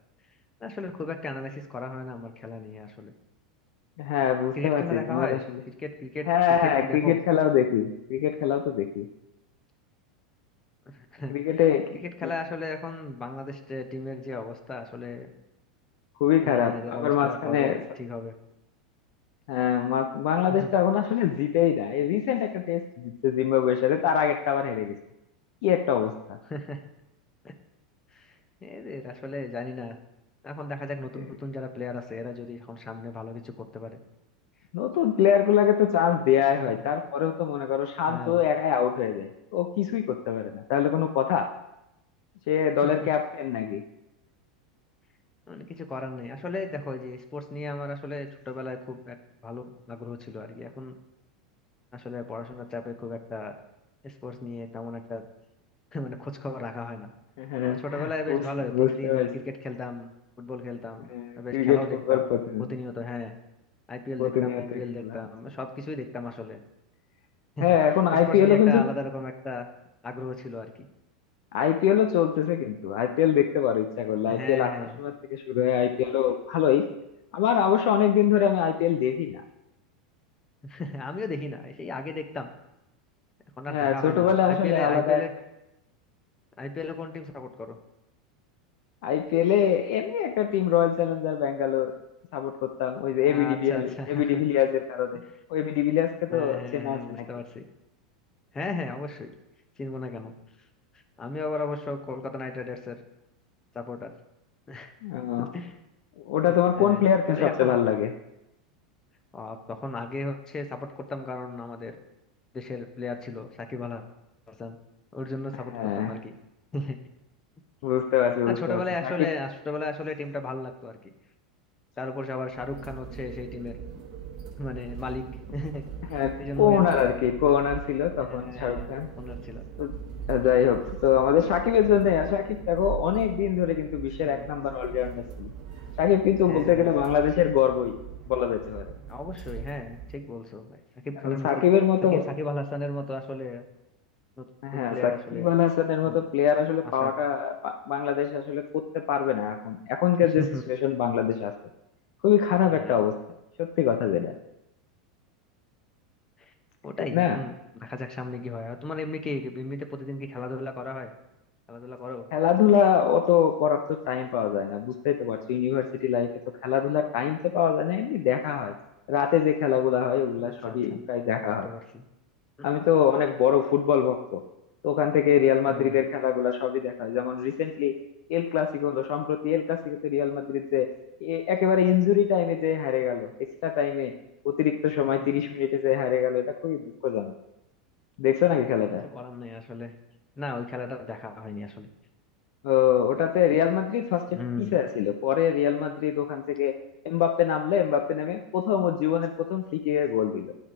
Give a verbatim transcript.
আসলে খুব একটা অ্যানালাইসিস করা হয় না আমার খেলা নিয়ে আসলে। হ্যাঁ, বুঝতে ক্রিকেট খেলা পারছি দেখা তোমার হয়? আসলে। ক্রিকেট ক্রিকেট হ্যাঁ, ক্রিকেট হ্যাঁ, দেখো? ক্রিকেট খেলাও দেখি, ক্রিকেট খেলাও তো দেখি। ক্রিকেটে ক্রিকেট খেলা আসলে এখন বাংলাদেশ যে টিমের যে অবস্থা আসলে, খুবই জানি খারাপ। না এদের আবার অবস্থা মাঝখানে কবে ঠিক হবে। আহ, মা- বাংলাদেশ তো এখন আসলে জিতেই না। এই রিসেন্ট একটা টেস্ট জিতছে জিম্বাবুয়ের সাথে, তার আগেরটা আবার হেরে গেছে। কি একটা অবস্থা! এদের আসলে জানি না। এখন দেখা যাক নতুন নতুন যারা প্লেয়ার আছে এরা যদি এখন সামনে ভালো কিছু করতে পারে। নতুন প্লেয়ার গুলাকে তো চান্স দেয়াই হয়, তারপরেও তো মনে করো শান্ত হ্যাঁ। একাই আউট হয়ে যায়, ও কিছুই করতে পারে না, তাহলে কোনো কথা? সে দলের ক্যাপ্টেন নাকি? মানে কিছু করার নেই আসলে। দেখো এই যে স্পোর্টস নিয়ে আমার আসলে ছোটবেলায় খুব এক ভালো আগ্রহ ছিল আর কি। এখন আসলে পড়াশোনার চাপে খুব একটা স্পোর্টস নিয়ে তেমন একটা মানে খোঁজ খবর রাখা হয় না। হ্যাঁ, ছোটবেলায় বেশ বুঝ- ভালো, বুঝতে প্রতিদিন পারছি। ক্রিকেট খেলতাম, ফুটবল খেলতাম, বেশ ক্রিকেট খেলাও খেলবার দেখতাম প্রতিনিধি প্রতিনিয়ত। হ্যাঁ, আইপিএল দেখতাম, প্রতিনিয়ত বিপিএল দেখতেন না? দেখতাম, সবকিছুই দেখতাম আসলে। হ্যাঁ, এখন স্পোর্টস আইপিএল নিয়ে একটা কিন্তু, আলাদা রকম একটা আগ্রহ ছিল আর কি। আইপিএল ও চলতেছে, কিন্তু আইপিএল দেখতে পারো ইচ্ছা করলে। আইপিএল হ্যাঁ আটটার হ্যাঁ। সময় থেকে শুরু হয়, আইপিএল ও ভালোই। আমার অবশ্য অনেক দিন ধরে আমি আইপিএল দেখি না। আমিও দেখি না, সেই আগে দেখতাম, এখন আর হ্যাঁ, দেখা হয় না। ছোটবেলায় আসলে আইপিএল এ আলাদা। আইপিএল এ আইপিএল এ কোন টিম সাপোর্ট করো? আইপিএল এ এমনি একটা team, royal Challenger Bangalore support করতাম, ওই যে এবি আচ্ছা ডিভিলিয়ার্স, আচ্ছা। এবি ডিভিলিয়ার্স এর কারণে। ওই এবি ডিভিলিয়ার্স কে তো হ্যাঁ হ্যাঁ চেনা হ্যাঁ, আছে বুঝতে নাকি? পারছি। হ্যাঁ হ্যাঁ, অবশ্যই, চিনবো না কেন। আমি আবার অবশ্য কলকাতা নাইট রাইডার্স এর সাপোর্টার। আহ, ওটা তোমার কোন হ্যাঁ, প্লেয়ারকে তবে এখন সবচেয়ে ভালো লাগে? আহ, তখন আগে হচ্ছে সাপোর্ট করতাম কারণ আমাদের দেশের প্লেয়ার ছিল সাকিব আল হাসান, ওর জন্য সাপোর্ট করতাম হ্যাঁ, আর কি। বুঝতে পারছি, না, বুঝতে পারছি, ছোটবেলায় আসলে সাকিব। ছোটবেলায় আসলে টিমটা ভালো লাগতো আর কি। তার উপর আবার শাহরুখ খান হচ্ছে সেই টিমের মানে মালিক। হ্যাঁ, এই জন্য ওনার আর কি, ওনার ছিল তখন শাহরুখ খান। ওনার ছিল। তো যাই হোক, তো আমাদের সাকিবের জন্য, সাকিব দেখো অনেক দিন ধরে কিন্তু বিশ্বের এক নাম্বার অলরাউন্ডার ছিল। সাকিব কিন্তু বলতে হ্যাঁ গেলে বাংলাদেশের গর্বই বলা যেতে পারে। অবশ্যই, হ্যাঁ ঠিক বলছো ভাই। সাকিব এখন খানের মতো, সাকিবের মতো, সাকিব সাকিব আল হাসানের মতো আসলে নতুন হ্যাঁ, প্লেয়ার আসলে সাকিব আল হাসানের মতো প্লেয়ার আসলে আসা। পাওয়াটা বা- বাংলাদেশ আসলে করতে পারবে না এখন, এখনকার যে সিচুয়েশন বাংলাদেশে আছে, খুবই খারাপ একটা হ্যাঁ অবস্থা, সত্যি কথা যেটা। ঠিক ওটাই, না? এখন দেখা যাক সামনে কি হয়। আর তোমার এমনি কি এমনিতে প্রতিদিন কি খেলাধুলা করা হয়? খেলাধুলা করো? খেলাধুলা অত করার তো টাইম পাওয়া যায় না, বুঝতেই তো পারছি, ইউনিভার্সিটি লাইফে তো খেলাধুলার টাইম তো পাওয়া যায় না। এমনি দেখা হয়, রাতে যে খেলাগুলা হয় ওগুলা আচ্ছা সবই আচ্ছা, প্রায় দেখা বুঝতে হয়। পারছি। আমি তো অনেক বড় ফুটবল ভক্ত, তো ওখান থেকে রিয়াল ও মাদ্রিদের খেলাগুলা সবই দেখা হয়। যেমন রিসেন্টলি এল ক্লাসিকো হলো, সম্প্রতি এল ক্লাসিকোতে রিয়াল মাদ্রিদ যে এ- একেবারে ইনজুরি টাইমে যে হারে গেল, এক্সট্রা টাইমে অতিরিক্ত সময় তিরিশ মিনিটে যে হারে গেল, এটা খুবই দুঃখজনক। দেখছো নাকি খেলাটা? কিছু করার নেই আসলে। না, ওই খেলাটা দেখা হয়নি আসলে। ও, ওটাতে রিয়াল মাদ্রিদ ফার্স্টে হুম। পিছিয়ে ছিল, পরে রিয়াল মাদ্রিদ ওখান থেকে এমবাপ্পে নামলে, এমবাপ্পে নামে প্রথম, ওর জীবনের প্রথম ফ্রি কিকে গোল দিল।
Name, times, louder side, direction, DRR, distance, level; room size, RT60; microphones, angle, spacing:
voice 1, 0.6-3.1 4.5-7.2 10.9-11.3 11.9-15.3 16.4-18.3 20.5-20.7 26.5-26.8 27.4-27.5 28.1-30.0 30.4-34.0 36.6-36.8 38.1-38.4 42.8-42.9 45.5-49.2 49.4-50.9 51.9-53.5 54.0-55.2 55.9-57.1 57.6-60.1 60.4-62.2 62.7-63.3 63.9-66.6 67.6-67.7 68.3-69.7 70.0-70.9 74.3-75.0 80.6-82.5 83.6-85.3 86.6-87.8 93.2-94.4 95.1-95.2 96.3-97.6 98.5-99.3 99.8-100.3 101.2-103.0 103.7-104.1 104.7-104.9 105.5-105.8 106.5-107.7 109.3-112.0 112.5-114.0 114.5-114.8 115.1-116.3 116.7-117.0 118.5-121.1 122.0-123.8 124.6-125.2 125.5-127.0 128.2-128.9 129.2-129.6 134.2-134.5 136.5-137.0 139.1-141.6 142.1-143.6 144.4-144.5 144.7-145.5 146.0-146.2 147.0-147.1 150.4-150.6 152.7-153.0 156.4-156.5 156.8-161.1 161.7-162.3 170.4-171.0 171.4-172.0 172.6-172.7 175.7-176.0 189.1-189.9 190.4-191.9 194.3-194.7, left 3 dB, 20° left, 6 dB, 0.9 m, -35 dB
voice 2, 4.0-5.6 6.3-9.1 11.3-11.9 12.2-12.3 16.2-17.8 19.5-25.0 25.6-26.4 34.7-41.5 42.5-43.8 57.4-59.3 61.1-62.7 64.2-65.2 67.6-68.8 71.5-74.7 75.0-76.9 77.3-79.4 83.7-85.2 89.0-91.9 92.3-95.2 95.5-97.3 105.0-105.5 106.3-108.1 115.7-116.1 117.8-119.3 126.1-129.1 129.8-129.9 130.3-135.5 136.0-138.0 138.3-138.8 141.2-142.2 144.6-151.5 152.2-153.2 153.6-154.3 157.1-157.4 162.3-166.3 166.6-168.7 169.1-171.7 172.6-174.4 174.8-178.0 178.3-180.9 181.2-184.1 184.4-187.3 188.2-189.0 192.6-196.8 197.0-200.5, left 10 dB, 50° left, 7 dB, 0.5 m, -24 dB
sound 1, 122.5-140.1, right 8 dB, 45° right, 1.2 m, -40 dB
10.0 x 3.6 x 4.7 m, 0.88 s
figure-of-eight pair, 85°, 3 cm